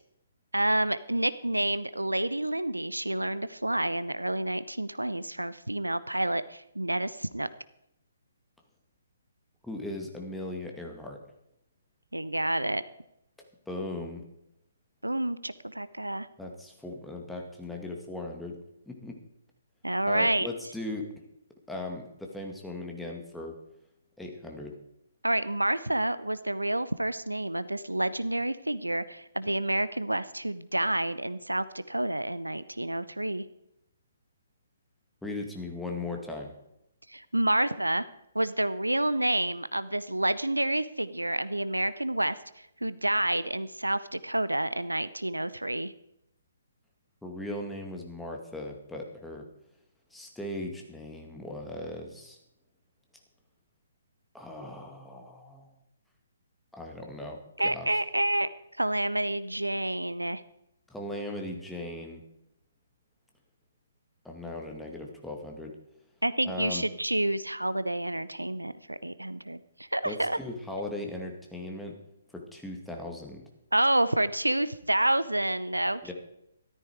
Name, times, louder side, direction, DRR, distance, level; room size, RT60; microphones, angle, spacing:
voice 1, 0.5-7.5 12.1-12.8 15.0-16.3 19.8-20.5 25.2-33.4 37.1-38.1 38.3-42.4 42.8-45.9 57.6-58.5 58.8-60.4 66.2-70.4 73.7-76.1, right 1 dB, 85° right, 15 dB, 0.7 m, -29 dB
voice 2, 9.6-11.2 13.7-14.2 16.4-18.6 18.9-19.2 20.1-21.1 21.7-23.5 24.2-24.7 35.2-36.5 47.2-49.4 50.1-52.4 54.3-55.7 56.7-58.0 60.9-62.2 64.2-65.8 66.4-66.8 70.0-71.9 72.3-73.4 76.0-76.1, left 2 dB, 5° left, 1 dB, 2.1 m, -38 dB
14.0 x 13.0 x 4.7 m, 0.80 s
figure-of-eight pair, 135°, 0 cm